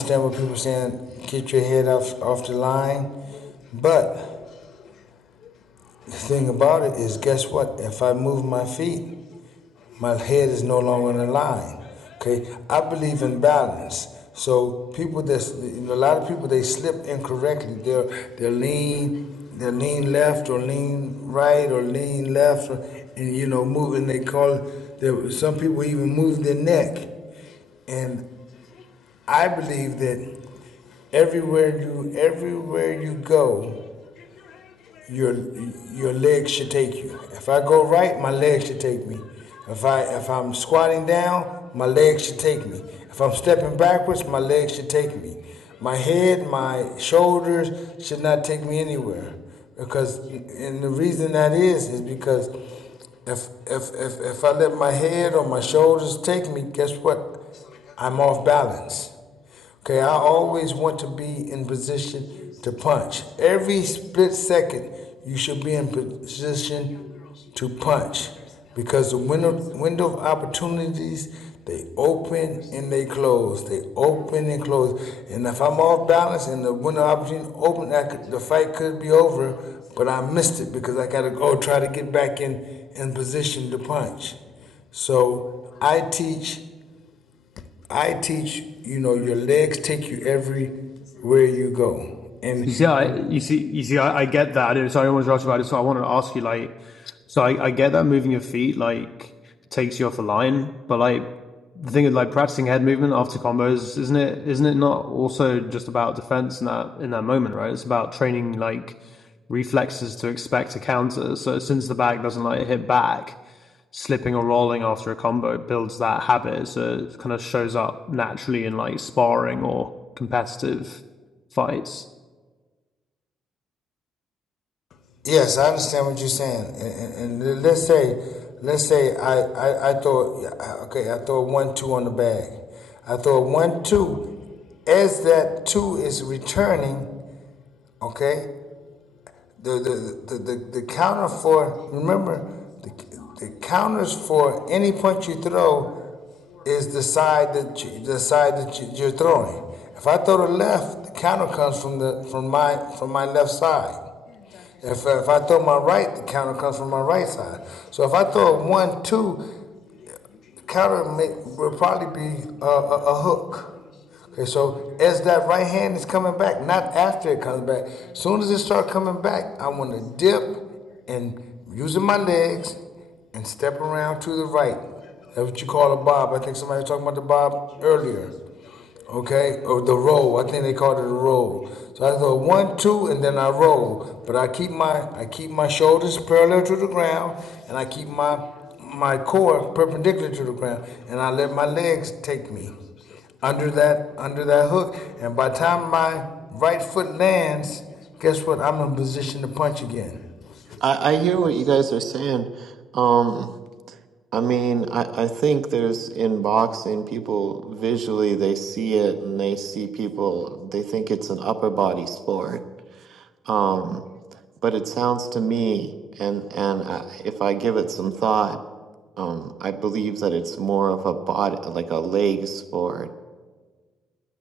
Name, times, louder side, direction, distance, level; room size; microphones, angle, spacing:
voice 1, 0.0-4.5 5.4-5.5 6.0-9.0 9.9-14.1 14.3-27.0 27.4-27.6 27.9-28.2 28.7-28.8 29.3-33.8 34.2-49.3 49.8-52.9 53.3-57.2 57.6-59.1 59.8-64.9 65.2-68.4 68.7-82.6 82.9-84.4 84.9-85.4 85.8-86.6 87.9-90.8 91.1-92.1 92.4-93.1 125.2-132.5 132.8-134.3 134.9-137.0 138.0-138.4 139.6-142.5 142.8-146.1 146.5-150.9 151.1-154.0 154.3-159.6 159.9-160.2 160.7-170.5 171.1-171.3 171.7-172.7 173.3-174.8 175.3-178.3 178.6-192.8 193.1-200.8, left 7 dB, 70° left, 0.8 m, -22 dB
voice 2, 92.7-101.3 101.8-109.2 109.5-113.6 113.9-119.9 120.2-121.0 121.5-122.1, left 5 dB, 45° left, 0.4 m, -22 dB
voice 3, 200.8-203.5 203.9-204.0 204.3-212.6 213.1-214.0 214.6-218.6 219.2-223.1, right 7 dB, 70° right, 0.6 m, -24 dB
10.5 x 8.5 x 8.2 m
cardioid pair, 90°, 0 cm